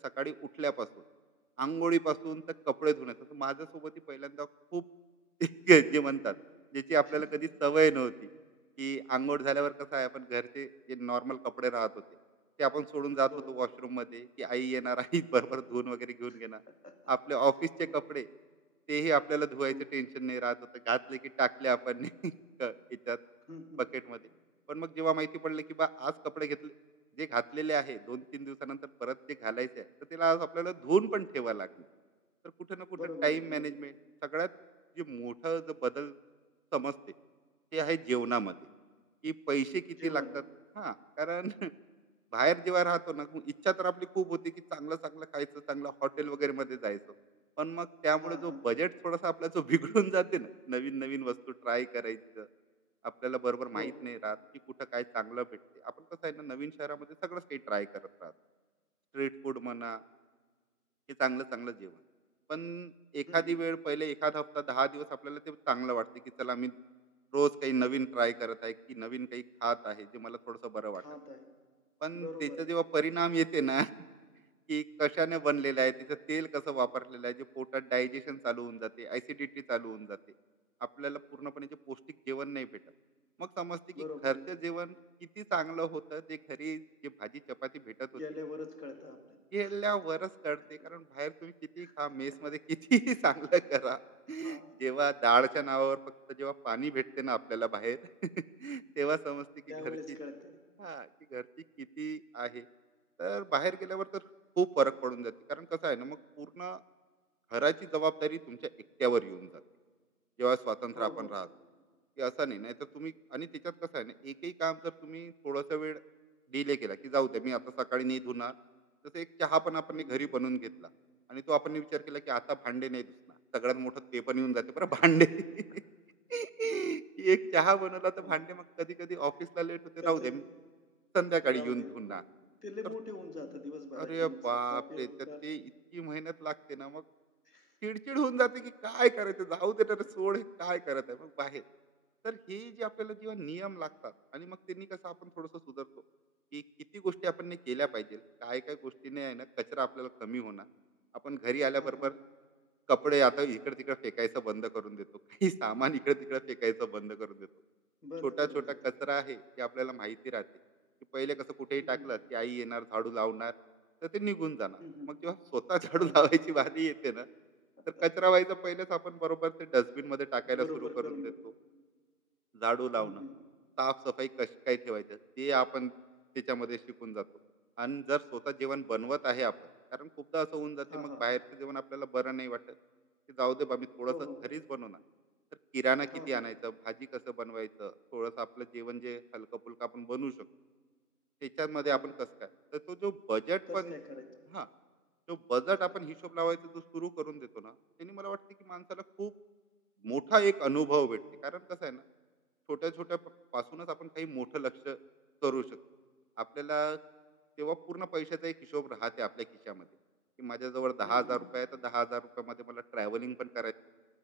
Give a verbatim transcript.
सकाळी उठल्यापासून अंघोळीपासून तर कपडे धुण्याचं, तर माझ्यासोबतही पहिल्यांदा खूप जे म्हणतात, ज्याची आपल्याला कधी सवय नव्हती, की अंघोळ झाल्यावर कसं आहे, आपण घरचे जे नॉर्मल कपडे राहत होते ते आपण सोडून जात होतो वॉशरूम मध्ये, की आई येणार, आई बरोबर धुवून वगैरे घेऊन घेणार आपले ऑफिसचे कपडे. तेही आपल्याला धुवायचं टेन्शन नाही राहत होतं, घातले की टाकले आपण याच्यात हं, हं. बकेटमध्ये. पण मग जेव्हा माहिती पडलं की बा आज कपडे घेतले, जे घातलेले आहे दोन तीन दिवसानंतर परत ते घालायचे आहे, तर त्याला आज आपल्याला धुवून पण ठेवा लागणार. तर कुठे ना कुठे बरोबर. टाइम मॅनेजमेंट सगळ्यात जे मोठं जो बदल समजते ते आहे जेवणामध्ये, की पैसे किती जेवण. लागतात. हां, कारण बाहेर जेव्हा राहतो ना, मग इच्छा तर आपली खूप होती की चांगलं चांगलं खायचं, चांगलं हॉटेल वगैरे मध्ये जायचं. पण मग त्यामुळे हां, जो हां. बजेट थोडासा आपला जो बिघडून जाते ना, नवीन नवीन वस्तू ट्राय करायचं, आपल्याला बरोबर हो. माहित नाही राहत की कुठं काय चांगलं भेटते. आपण कसं आहे ना, नवीन शहरामध्ये सगळंच काही ट्राय करत राहतो. स्ट्रीट फूड म्हणा, की चांगलं चांगलं जेवण. पण हं, एखादी हं. वेळ पहिले एखादा हफ्ता दहा दिवस आपल्याला ते चांगलं वाटते, की चला मी रोज काही नवीन ट्राय करत आहे, की नवीन काही खात आहे जे मला थोडंसं बरं वाटत. खात आहे. पण बरोबर त्याचा आहे. जेव्हा परिणाम येते ना, की कशाने बनलेलं आहे, तिचं तेल कसं वापरलेलं आहे, जे पोटात डायजेशन चालू होऊन जाते, ऍसिडिटी चालू होऊन जाते, आपल्याला पूर्णपणे जे पौष्टिक जेवण नाही भेटत. मग समजते की बरोबर आहे. घरचं जेवण किती चांगलं होतं, ते घरी जे भाजी चपाती भेटत होती गेल्यावरच कळतं आपल्याला. गेल्यावरच कळते. कारण बाहेर तुम्ही किती खा, मेसमध्ये कितीही चांगलं करा, हां. जेव्हा डाळच्या नावावर फक्त जेव्हा पाणी भेटते ना आपल्याला बाहेर, तेव्हा समजते की त्यावेळेस घरची, कळतं. हा, की घरची किती आहे. तर बाहेर गेल्यावर तर खूप फरक पडून जाते. कारण कसं आहे ना, मग पूर्ण घराची जबाबदारी तुमच्या एकट्यावर येऊन जाते जेव्हा स्वतंत्र हो, आपण हो. राहतो. की असं नाही, नाही तर तुम्ही, आणि त्याच्यात कसं आहे ना, एकही काम जर तुम्ही थोडासा वेळ डिले केला, की जाऊ द्या मी आता सकाळी नाही धुणार, तसं एक चहा पण आपण घरी बनवून घेतला आणि तो आपण विचार केला की आता भांडे नाही धुणार, सगळ्यात मोठं ते पण येऊन जाते बरं भांडे. की एक चहा बनवला तर हां. भांडे, मग कधी कधी ऑफिसला लेट होते, राहू द्या त्याचं मी संध्याकाळी राहू येऊन दे. धुणार. ते लय तर मोठे होऊन जातात दिवसभराचे, अरे मग बाप रे, चपात्या तर होतात. ते इतकी मेहनत लागते ना, मग चिडचिड होऊन जाते की काय करायचं, जाऊ दे रे, सोड, हे काय करत आहे मग बाहेर. तर हे जे आपल्याला जेव्हा नियम लागतात, आणि मग त्यांनी कसं आपण थोडंसं सुधारतो, की किती गोष्टी आपण ने केल्या पाहिजे, काय काय गोष्टीने आहे ना कचरा आपल्याला कमी होणार. आपण घरी हां, आल्याबरोबर हां. कपडे आता इकडे तिकडे फेकायचं बंद करून देतो, काही सामान इकडे तिकडे फेकायचं बंद करून देतो. बंद छोटा करून छोटा देतो. कचरा आहे ते आपल्याला माहिती राहते, की पहिले कसं कुठेही हं, हं. टाकलं की आई येणार, झाडू लावणार, तर ते निघून जाणार. हं, हं. मग जेव्हा स्वतः झाडू बरोबर. लावायची वारी येते ना, तर कचरा व्हायचा पहिलेच आपण बरोबर ते डस्टबिन मध्ये टाकायला सुरू बरोबर करून करून देतो. देतो. झाडू हं, लावणं, हं. साफसफाई कशी काय ठेवायचं ते आपण त्याच्यामध्ये शिकून जातो. आणि जर स्वतः जेवण बनवत आहे आपण, कारण खूपदा असं होऊन जाते हां, मग हां. बाहेरचं जेवण आपल्याला बरं नाही वाटत, की जाऊ दे बा मी हो, थोडंसं हो. घरीच बनवणार. तर किराणा हां, किती हां. आणायचं, भाजी कसं बनवायचं, थोडंसं आपलं जेवण जे हलकं फुलकं आपण बनवू शकतो त्याच्यामध्ये आपण कसं काय, तर तो जो बजेट कसं पण, काय करायचं? हा, जो बजेट आपण हिशोब लावायचा जो सुरू करून देतो ना, त्यांनी मला वाटते की माणसाला खूप मोठा एक अनुभव भेटते. कारण कसं आहे ना, छोट्या छोट्या प- पासूनच आपण काही मोठं लक्ष करू शकतो. आपल्याला तेव्हा पूर्ण पैशाचा एक हिशोब राहते आपल्या खिशामध्ये, की माझ्याजवळ दहा हं, हजार हं. रुपये आहे, तर दहा हजार रुपयामध्ये मला ट्रॅव्हलिंग पण करायचं,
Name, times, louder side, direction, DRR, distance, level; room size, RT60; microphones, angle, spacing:
voice 1, 0.2-0.9 1.6-4.8 5.4-6.3 6.7-8.3 8.8-11.9 12.6-16.6 17.1-17.7 18.1-18.2 18.9-20.6 20.9-22.3 22.6-23.2 23.8-24.2 24.7-26.7 27.2-29.8 30.1-31.7 32.7-33.9 34.2-34.5 35.0-36.1 36.7-36.9 37.7-38.6 39.2-40.2 40.8-41.7 42.3-47.0 47.6-51.3 51.6-52.5 53.2-54.4 54.9-55.5 55.8-55.9 56.2-57.9 58.2-58.3 59.1-60.0 61.2-61.9 62.5-66.1 66.4-66.7 67.3-71.0 72.0-73.9 74.7-80.2 81.0-82.0 82.3-82.7 83.4-83.8 84.2-84.9 85.4-87.3 87.6-88.1 89.5-94.0 94.3-96.0 96.3-98.3 98.6-99.5 99.8-100.0 100.8-101.5 101.8-102.7 103.2-104.2 104.6-106.8 107.5-108.7 109.0-109.5 110.4-111.5 112.2-116.0 116.5-118.5 119.1-120.9 121.3-123.1 123.5-125.8 126.3-129.8 130.1-130.4 131.1-132.2 134.0-135.1 135.4-137.0 137.8-141.6 142.2-145.9 146.5-146.6 146.9-149.5 149.7-150.6 151.2-152.1 152.9-155.0 155.4-157.5 158.4-158.5 159.0-160.4 161.1-163.5 164.0-164.8 165.2-167.3 168.0-170.6 172.5-173.2 173.8-175.9 176.4-177.3 177.8-179.5 179.9-182.6 183.4-184.1 184.5-185.0 185.7-190.3 191.4-192.1 192.4-193.9 194.5-194.7 195.3-197.7 198.0-198.4 198.7-199.3 200.0-202.0 202.7-203.2 203.5-205.0 205.4-205.7 206.4-207.0 207.6-209.8 210.4-213.7, right 5 dB, 65° right, 20 dB, 0.5 m, -33 dB
voice 2, 23.5-23.8 32.9-33.7 40.0-40.4 48.2-48.6 53.7-53.9 63.3-63.5 70.9-71.5 72.1-72.7 83.9-84.5 88.1-89.8 90.8-90.9 91.8-91.9 92.3-92.4 94.4-94.7 99.7-100.6 110.9-111.3 119.9-120.2 128.2-128.3 130.0-130.3 131.4-132.2 132.6-135.6 137.5-137.7 151.8-152.1 158.0-158.9 161.8-162.1 164.8-165.1 166.0-166.2 168.0-168.1 170.5-171.4 173.0-173.3 180.9-181.3 184.1-184.4 186.1-186.4 191.8-192.1 193.7-194.3 195.7-195.8 196.4-196.6 211.0-211.4, left 2 dB, 80° left, 6 dB, 2.3 m, -43 dB
17.0 x 8.8 x 9.6 m, 1.5 s
figure-of-eight pair, 170°, 46 cm